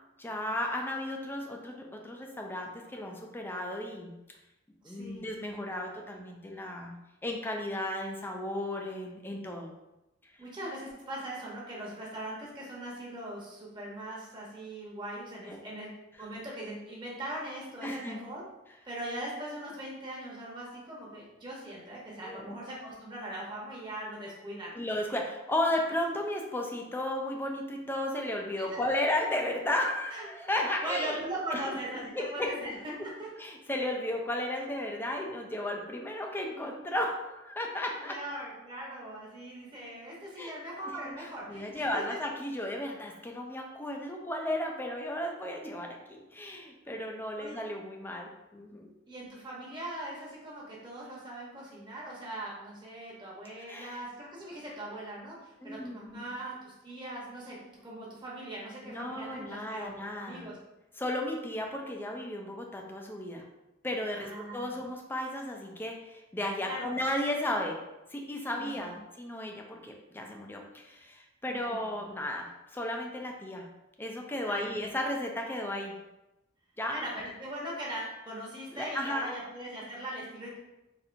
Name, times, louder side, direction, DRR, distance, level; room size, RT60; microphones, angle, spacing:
voice 1, 0.2-4.1 4.8-9.7 15.4-15.6 17.8-18.2 22.2-22.5 24.7-31.2 31.5-31.6 32.2-32.5 33.4-38.2 40.4-40.5 40.9-41.1 41.5-48.9 53.7-54.0 55.6-56.2 58.8-60.4 61.0-63.4 63.8-67.8 68.1-73.7 74.0-75.9 76.8-77.1 78.7-79.4, left 1 dB, 10° left, 2 dB, 0.4 m, -34 dB
voice 2, 4.8-5.4 10.4-18.4 18.8-24.8 28.6-28.8 30.1-30.3 30.8-33.3 38.0-42.2 47.4-47.6 49.1-60.6 64.2-64.8 66.6-67.0 68.6-69.0 71.5-72.0 74.4-74.7 76.9-80.6, right 1 dB, 25° right, -5 dB, 0.9 m, -40 dB
4.2 x 2.6 x 2.5 m, 0.97 s
head